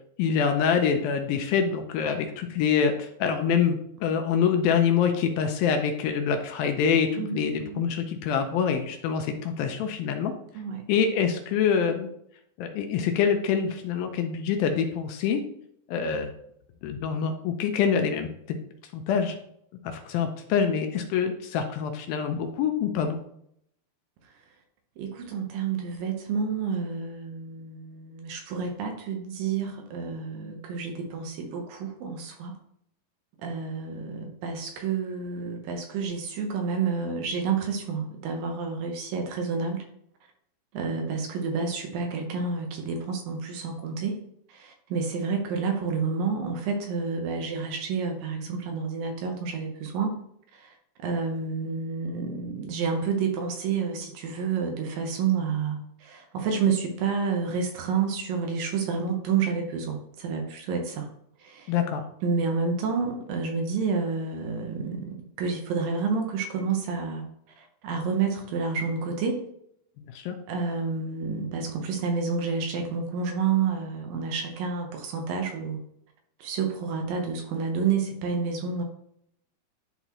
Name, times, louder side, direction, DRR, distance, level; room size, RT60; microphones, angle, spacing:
voice 1, 0.2-10.3 10.9-12.1 12.6-15.4 15.9-16.3 16.8-18.3 18.9-19.4 19.8-23.2 61.7-62.0 70.0-70.4, left 7 dB, 80° left, 6 dB, 2.3 m, -25 dB
voice 2, 7.2-7.9 10.5-10.9 25.0-32.6 33.4-39.8 40.7-44.2 44.5-50.2 50.5-50.8 51.0-61.1 61.4-61.7 62.2-67.2 67.6-69.4 70.5-75.8 76.4-78.8, right 5 dB, 70° right, 3 dB, 2.5 m, -29 dB
11.0 x 4.1 x 3.0 m, 0.72 s
omnidirectional pair, 4.4 m